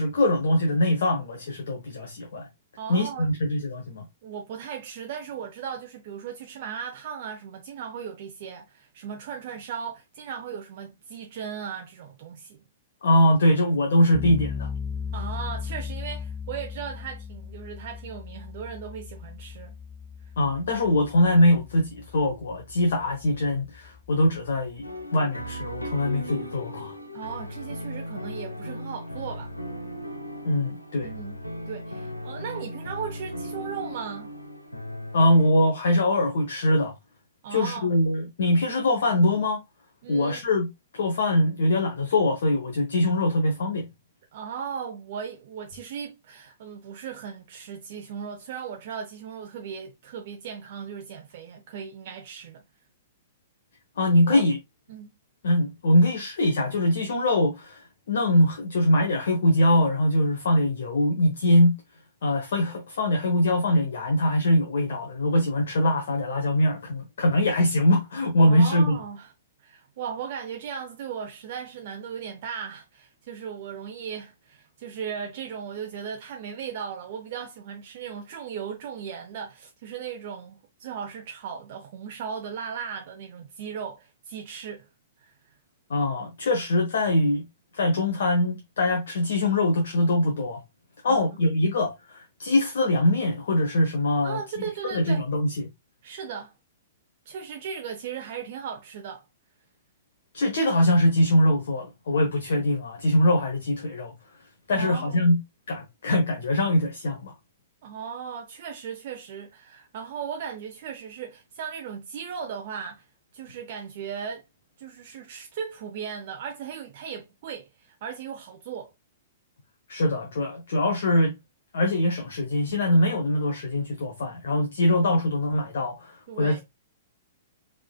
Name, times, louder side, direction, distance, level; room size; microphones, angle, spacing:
voice 1, 0.0-2.5 2.9-4.0 13.0-14.7 20.4-24.9 25.1-26.9 30.4-31.1 35.1-36.9 37.5-39.6 40.1-40.7 40.9-43.9 54.0-54.6 55.4-57.8 58.1-61.7 62.2-69.0 85.9-87.4 87.7-90.6 91.0-94.4 94.9-95.5 100.3-104.1 104.7-105.4 105.7-107.3 119.9-121.3 121.7-126.6, left 1 dB, 55° left, 1.0 m, -22 dB
voice 2, 2.8-3.3 4.2-12.6 15.1-19.7 27.1-29.5 31.0-31.4 31.7-34.3 37.4-37.9 40.0-40.4 44.3-52.6 54.3-54.5 54.9-55.1 68.5-69.3 69.6-84.9 85.2-85.3 91.1-91.4 94.2-95.2 96.0-96.5 97.3-99.2 104.7-105.3 107.8-113.1 113.3-114.4 114.8-118.9 126.3-126.6, right 7 dB, 45° right, 0.7 m, -37 dB
sound 1, 14.1-25.0, left 6 dB, 15° left, 0.5 m, -37 dB
sound 2, 24.8-35.5, equal, 85° left, 0.8 m, -36 dB
4.9 x 3.7 x 2.3 m
figure-of-eight pair, 110°, 0 cm